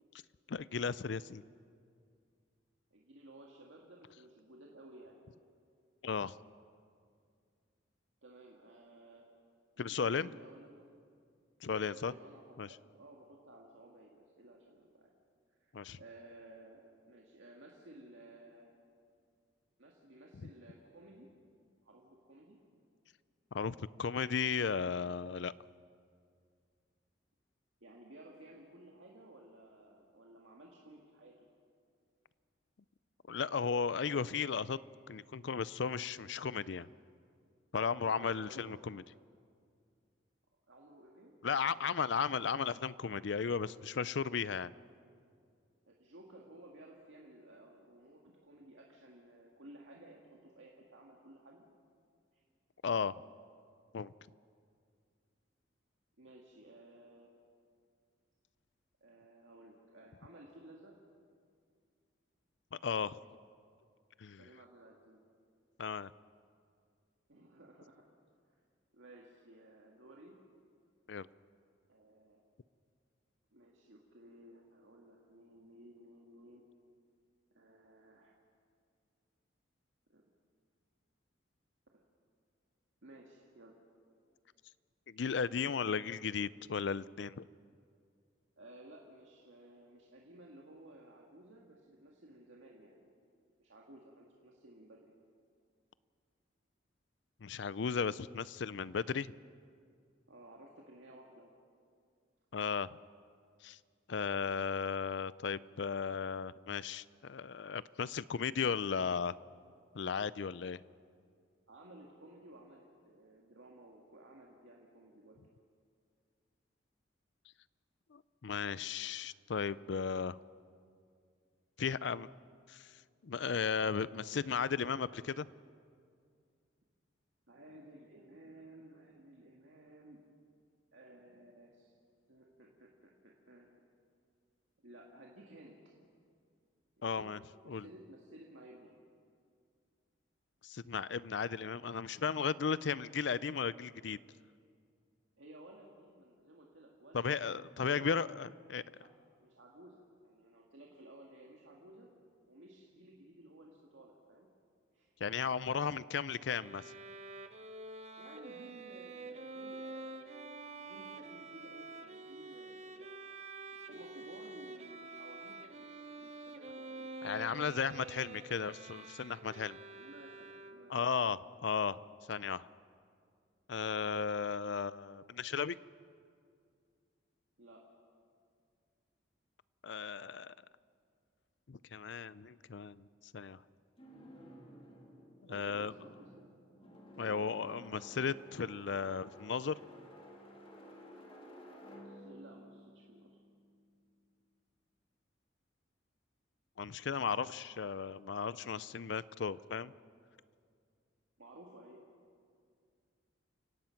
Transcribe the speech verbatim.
لا جيل اسر ياسين. الجيل اللي هو الشباب ده بس مش الجداد قوي يعني. اه تمام. آه كده سؤالين سؤالين صح؟ ماشي اه بحط على صوابعي الاسئله عشان ابقى عارف. ماشي آه ماشي. آه مثل آه مثل بيمثل كوميدي، معروف بالكوميدي. معروف بالكوميدي آه لا. يعني بيعرف يعمل كل حاجه ولا ولا ما عملش كوميدي في حياته؟ لا هو ايوه في لقطات ممكن يكون كوميدي بس هو مش مش كوميدي يعني، ولا عمره عمل فيلم كوميدي. عمره ايه؟ لا ع- عمل عمل عمل افلام كوميدي ايوه بس مش مشهور بيها يعني. جوكر هو بيعرف يعمل آه، غموض كوميدي اكشن، آه، كل حاجه يعني تحطه في اي حته عمل كل حاجه. اه ممكن. ماشي. أه أه هقول لك. أه عمل الفيل الازرق. اه كريم عبد العزيز. تمام. ماشي. آه، دوري. يلا. أه ماشي اوكي. هقول لك مين مين مين مين. أه ماشي يلا. جيل قديم ولا جيل جديد ولا الاتنين؟ أه لا مش أه مش قديمة اللي هو عجوزة، بس بتمثل من زمان يعني. مش عجوزة فاهم، بتمثل من بدري. مش عجوزة بس بتمثل من بدري. اه عرفتك ان هي واحدة اهو. اه, آه طيب آه ماشي آه بتمثل كوميدي ولا ولا عادي ولا ايه؟ عملت كوميدي وعملت آه، دراما وعملت يعني كوميدي برضه. ماشي طيب آه فيها آه آه، مثلت مع عادل إمام قبل كده؟ عادل إمام عادل إمام. آه... س- لا هديك هنت. اه يعني ماشي قول. مثلت مثلت مع ابنه. مثلت مع ابن عادل إمام. أنا مش فاهم لغاية دلوقتي هي من الجيل القديم ولا الجيل الجديد. هي ولا جديد، من زي ما قلت لك ولا طب هي قديم طب هي كبيرة ولا آه، مش ع... مش عجوزة يعني. انا قلت لك في الاول هي مش عجوزة ومش الجيل الجديد اللي هو لسه طالع فاهم. يعني هي عمرها من كام لكام مثلا؟ يعني جيل جيل جيل كبير، جيل عيلة يعني، جيل ده. هما كبار ومش عواجيز ومش مش شباب برضه. يعني عاملة زي أحمد حلمي كده بس في سن أحمد حلمي. مثلا مثلا. اه اه ثانية واحدة. آه منة شلبي. لا. آه مين كمان مين كمان ثانية واحدة. آه مثلت مثلت. أيوة، مثلت في ال- في الناظر. بس لا ما مثلتش في الناظر. أنا مش كده ما اعرفش آه، ما اعرفش ممثلين بنات كتار فاهم. معروفة هي.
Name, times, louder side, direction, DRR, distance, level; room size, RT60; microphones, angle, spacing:
voice 1, 0.5-1.4 6.0-6.3 9.8-10.3 11.6-12.1 12.6-12.7 15.7-16.0 20.4-20.5 23.5-25.5 33.3-34.8 35.1-36.9 37.7-39.0 41.4-44.7 52.8-53.2 53.9-54.1 62.7-63.2 64.2-64.5 65.8-66.1 71.1-71.3 85.1-87.5 97.4-99.3 102.5-103.0 103.6-103.8 104.1-109.3 109.9-110.8 118.1-120.4 121.8-122.3 122.7-122.9 123.2-125.5 137.0-137.4 137.7-137.9 140.6-144.2 147.1-148.8 155.2-156.8 167.2-169.8 170.9-172.0 172.3-172.7 173.7-175.8 179.8-180.5 181.7-183.1 183.3-183.6 185.5-185.9 187.2-189.8 196.8-199.9, left 6 dB, 70° left, 19 dB, 0.5 m, -35 dB
voice 2, 2.9-5.2 8.2-9.3 9.8-10.8 11.8-15.1 15.5-18.7 19.8-21.3 21.8-22.6 27.8-31.5 38.0-38.8 40.7-41.3 43.6-43.8 45.0-45.2 45.8-51.6 52.3-52.4 56.2-57.3 59.0-61.0 64.4-65.2 67.3-68.0 68.9-70.4 71.9-72.4 73.5-76.6 77.5-78.4 80.1-80.3 81.9-82.0 83.0-83.7 88.6-93.2 93.6-95.1 100.3-101.5 111.7-115.4 127.5-130.2 130.9-131.9 132.3-133.7 134.8-135.8 137.0-137.3 137.6-138.9 145.4-147.5 147.8-149.1 149.4-152.1 152.5-154.5 154.9-155.1 158.2-160.5 160.8-163.1 163.7-167.3 170.0-171.0 177.6-177.8 185.5-186.5 192.0-193.4 201.4-202.0, right 1 dB, 85° right, -1 dB, 1.9 m, -56 dB
Bowed string instrument, 156.6-171.1, right 3 dB, 35° right, 1.0 m, -48 dB
sound 1, 184.0-193.9, equal, 30° left, 2.4 m, -55 dB
29.0 x 17.0 x 5.9 m, 2.2 s
head